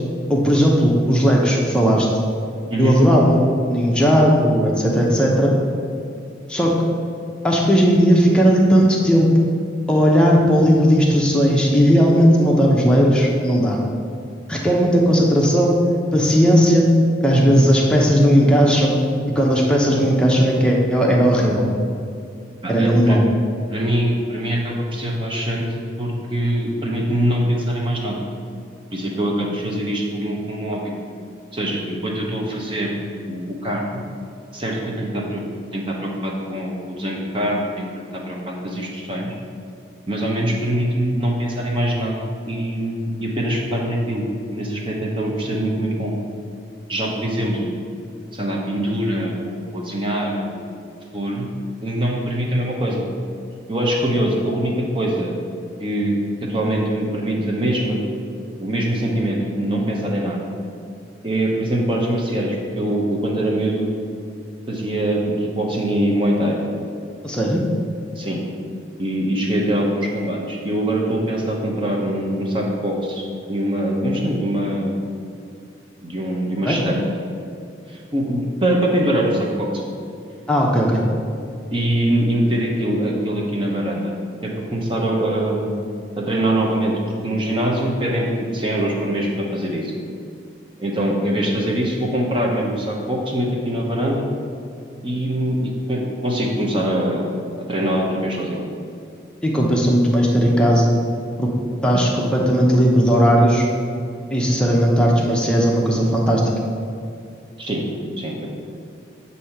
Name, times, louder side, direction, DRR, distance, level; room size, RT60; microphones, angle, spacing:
voice 1, 0.3-2.1 2.8-3.4 3.7-5.5 6.5-6.7 7.4-9.3 9.9-13.8 14.5-15.8 16.1-16.9 17.2-19.0 19.3-21.7 22.7-23.2 67.2-67.6 76.7-76.8 80.5-81.0 99.4-100.9 101.4-101.5 101.8-103.7 104.3-106.4, equal, 5° left, -2 dB, 0.7 m, -16 dB
voice 2, 22.6-23.2 23.7-28.2 28.9-30.8 31.5-34.0 34.5-37.9 38.2-39.3 40.1-44.3 44.5-46.1 46.9-47.7 48.3-50.6 51.1-51.5 51.8-53.0 53.7-55.4 55.8-58.0 58.3-60.5 61.2-63.9 64.7-66.6 68.2-68.4 69.0-73.2 73.5-75.0 76.0-77.0 77.9-79.7 81.7-84.1 84.4-85.8 86.2-89.9 90.8-94.2 95.0-97.3 97.6-98.6 101.9-102.0 107.6-107.8 108.2-108.5, right 1 dB, 30° right, -2 dB, 0.8 m, -23 dB
8.2 x 2.8 x 5.8 m, 2.4 s
head